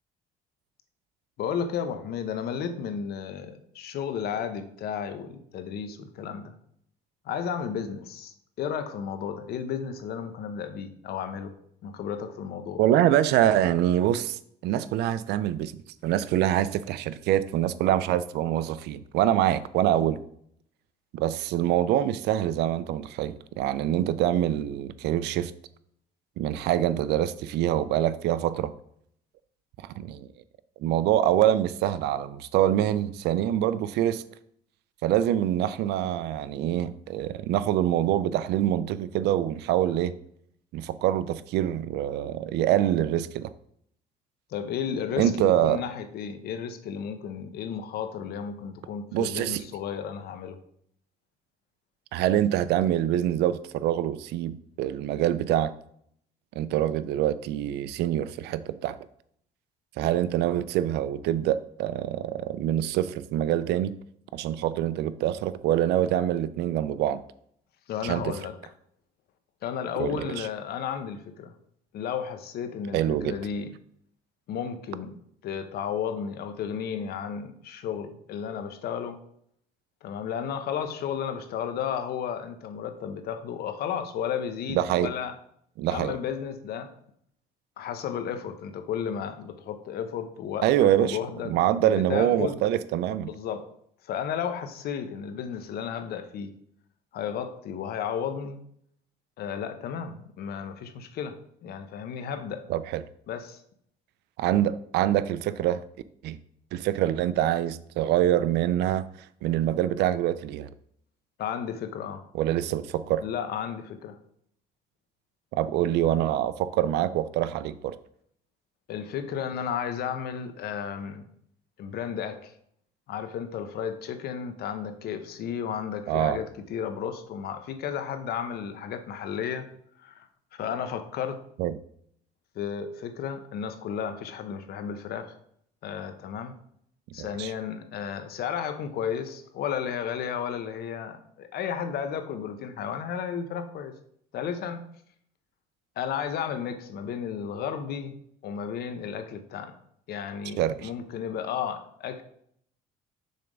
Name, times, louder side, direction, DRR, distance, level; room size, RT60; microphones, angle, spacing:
voice 1, 1.4-6.5 7.2-11.5 11.8-12.8 44.5-50.6 67.9-68.5 69.6-71.5 71.9-73.7 74.5-75.2 75.4-79.2 80.0-85.4 85.9-86.9 87.8-91.5 91.8-92.6 93.2-93.7 94.0-96.5 97.1-98.6 99.4-102.6 103.3-103.6 111.4-112.2 113.2-114.2 118.9-121.3 121.8-122.5 123.1-129.7 130.0-130.3 130.6-131.4 132.5-135.3 135.8-136.5 137.1-143.9 144.3-144.8 146.0-148.2 148.4-149.7 150.1-152.2, left 8 dB, 65° left, 8 dB, 0.8 m, -33 dB
voice 2, 12.8-20.2 21.1-25.5 26.4-28.7 29.9-30.3 30.8-34.2 35.0-40.1 40.7-43.5 45.2-45.8 49.1-49.6 52.1-55.7 56.6-58.9 60.0-63.9 64.3-67.2 68.0-68.3 70.0-70.5 72.9-73.4 84.7-85.1 85.8-86.2 90.6-91.2 91.5-93.3 102.7-103.0 104.4-105.8 106.2-106.4 106.7-109.1 109.4-110.7 112.3-113.2 115.5-118.0 126.1-126.4 131.6-131.8 137.2-137.5 150.6-150.9, right 12 dB, 80° right, 15 dB, 0.4 m, -25 dB
6.4 x 3.5 x 5.1 m, 0.67 s
cardioid pair, 110°, 17 cm